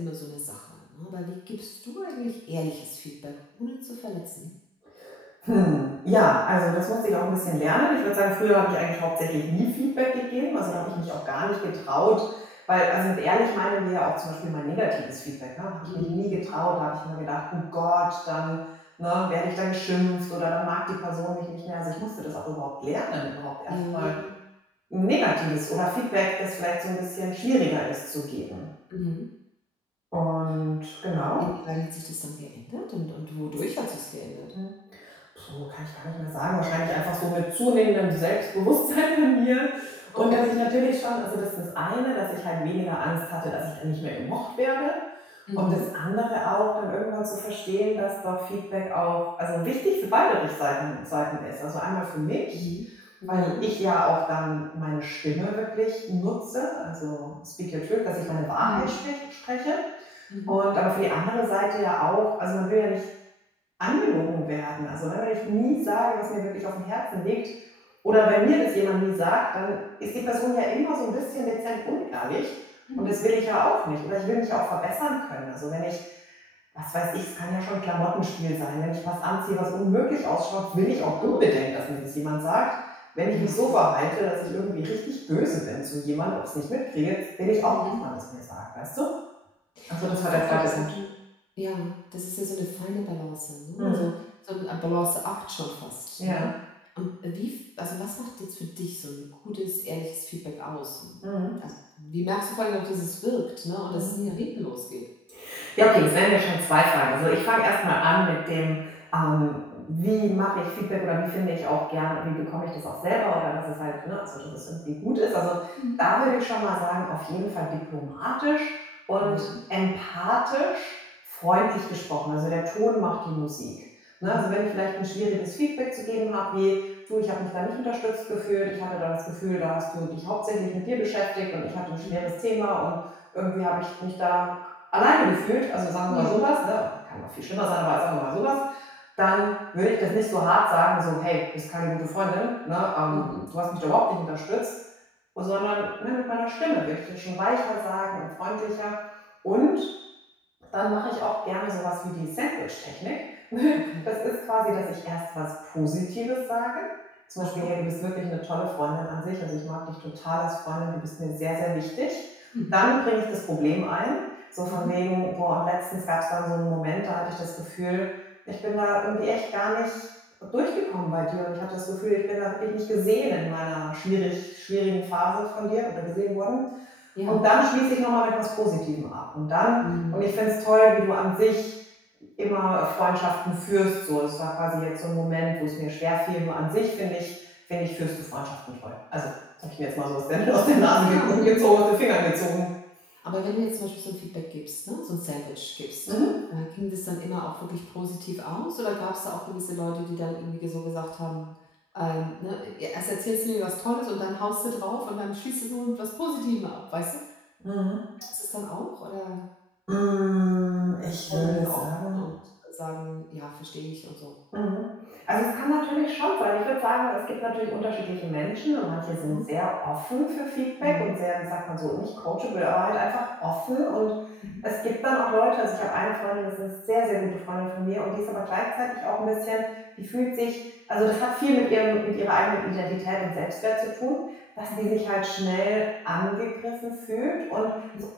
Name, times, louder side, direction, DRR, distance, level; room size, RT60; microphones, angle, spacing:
voice 1, 0.0-4.5 10.9-11.2 15.9-16.4 23.7-24.3 28.9-29.3 31.4-34.5 40.1-40.7 45.5-45.9 52.5-52.8 53.2-53.6 58.6-58.9 60.3-60.5 72.9-73.2 81.2-81.4 83.3-83.6 84.0-84.5 87.7-88.0 89.8-91.1 91.6-94.1 94.4-96.5 97.0-101.7 102.0-105.0 115.8-116.1 119.2-119.6 124.2-124.5 132.0-132.2 136.1-136.4 143.1-143.4 153.9-154.0 157.4-157.7 162.5-162.9 164.7-164.9 177.2-177.4 179.8-180.4 191.1-191.7 193.2-196.1 196.5-201.5 201.9-207.2 208.3-209.5 211.3-211.8 212.1-212.3 212.6-214.3 219.2-219.4 220.8-221.1 224.4-224.6 234.7-234.9 237.9-238.0, left 2 dB, 45° left, -3 dB, 0.6 m, -32 dB
voice 2, 4.9-18.6 19.0-24.1 24.9-28.7 30.1-31.4 34.5-34.7 35.0-45.0 45.6-52.6 53.3-59.1 59.4-59.8 60.1-63.0 63.8-67.4 68.0-72.5 73.0-76.0 76.7-82.7 83.1-87.7 88.0-89.1 89.9-90.8 93.8-94.1 96.2-96.5 101.2-101.5 103.9-104.1 105.3-118.7 119.1-120.9 121.3-123.7 124.2-126.8 127.1-133.0 133.3-134.5 134.9-144.7 145.4-149.0 149.4-149.9 150.7-153.2 153.5-156.9 157.4-162.2 162.7-164.2 164.5-168.1 168.5-170.0 170.5-176.7 177.3-179.8 180.1-181.7 182.4-187.3 187.7-189.3 189.6-192.7 196.1-196.4 207.6-208.0 209.9-212.3 214.5-224.1 224.6-229.7 230.0-230.6 230.9-234.2 234.6-238.0, equal, 5° right, -13 dB, 1.0 m, -26 dB
2.1 x 2.0 x 3.1 m, 0.85 s
cardioid pair, 150°, 11 cm